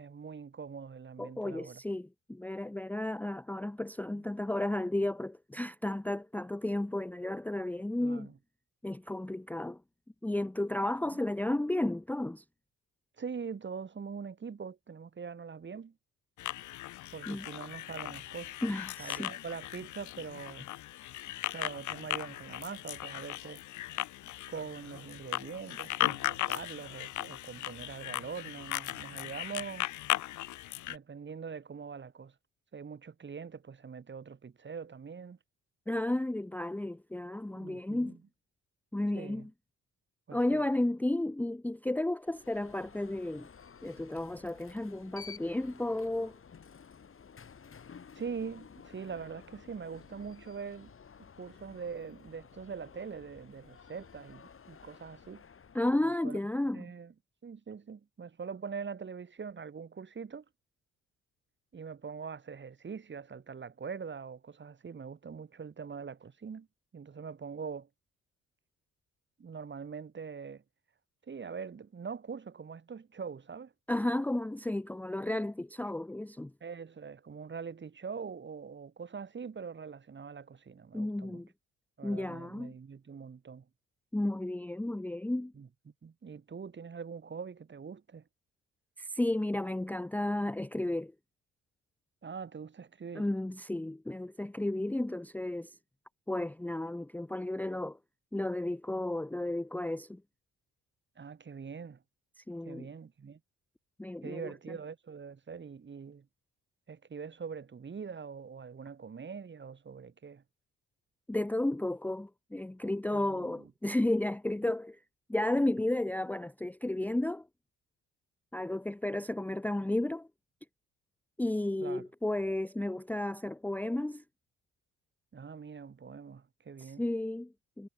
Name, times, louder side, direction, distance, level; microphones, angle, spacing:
voice 1, 0.0-1.8 4.1-4.2 8.0-8.4 11.0-11.1 13.2-15.9 17.1-18.6 19.0-20.7 21.5-23.6 24.5-29.9 30.9-32.3 32.7-35.4 37.6-38.2 39.1-39.5 40.3-40.7 48.1-50.9 51.4-55.4 56.0-56.4 56.7-57.1 57.4-60.4 61.7-66.7 66.9-67.9 69.4-70.6 71.3-73.7 76.6-81.4 82.0-83.7 85.5-85.7 86.0-88.2 92.2-93.3 101.2-102.0 102.7-103.4 104.2-106.3 106.9-110.4 113.1-113.5 121.8-122.0 125.3-127.0, right 6 dB, 35° right, 2.8 m, -43 dB
voice 2, 1.2-8.3 8.8-9.8 10.2-12.4 17.3-17.5 18.6-19.3 35.9-38.2 38.9-39.5 40.3-43.5 43.8-46.3 55.7-56.9 73.9-76.5 80.9-81.5 82.0-82.7 84.1-85.5 89.0-91.1 93.1-95.8 96.3-98.0 98.3-100.2 102.4-102.9 104.0-104.5 111.3-115.0 115.3-117.5 118.5-120.3 121.4-124.2 126.8-127.9, left 1 dB, 5° left, 0.7 m, -33 dB
sound 1, 16.4-31.0, left 15 dB, 65° left, 0.8 m, -37 dB
Alarm, 42.2-56.2, left 6 dB, 40° left, 7.6 m, -53 dB
cardioid pair, 90°, 32 cm